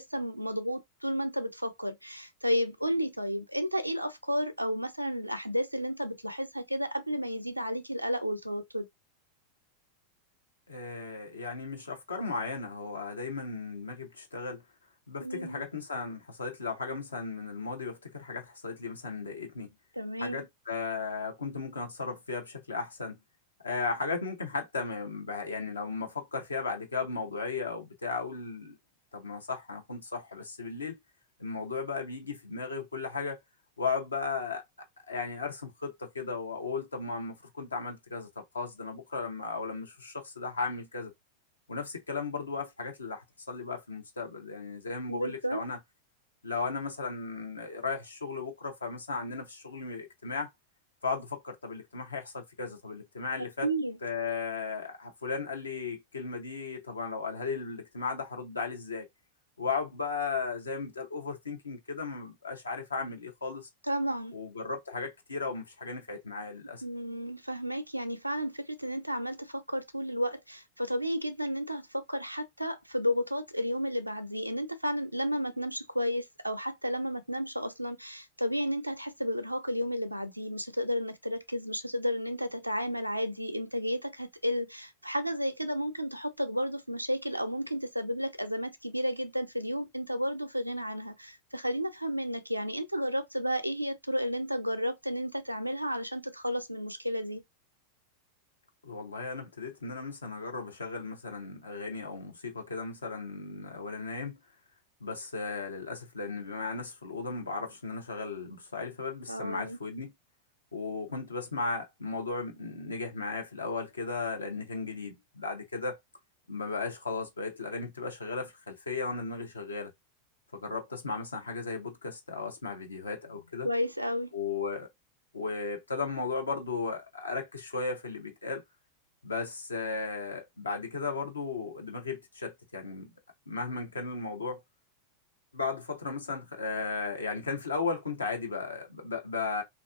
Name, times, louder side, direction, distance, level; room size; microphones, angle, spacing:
voice 1, 0.0-8.9 15.2-15.6 20.0-20.5 45.1-45.6 53.6-54.0 63.9-64.3 66.8-97.4 109.3-109.8 123.6-124.3, equal, 90° right, 0.4 m, -32 dB
voice 2, 10.7-14.6 15.1-19.7 20.2-23.2 23.6-28.8 29.1-31.0 31.4-33.4 33.8-34.6 35.0-38.3 38.5-41.1 41.7-45.8 46.4-50.5 51.0-53.7 54.0-59.1 59.6-63.7 64.3-66.8 98.8-104.4 105.0-110.1 110.7-116.0 116.5-119.9 120.5-123.7 124.3-124.9 125.3-128.6 129.2-133.1 133.5-134.6 135.5-139.6, left 4 dB, 75° left, 0.6 m, -35 dB
2.7 x 2.3 x 2.3 m
figure-of-eight pair, 90°, 0 cm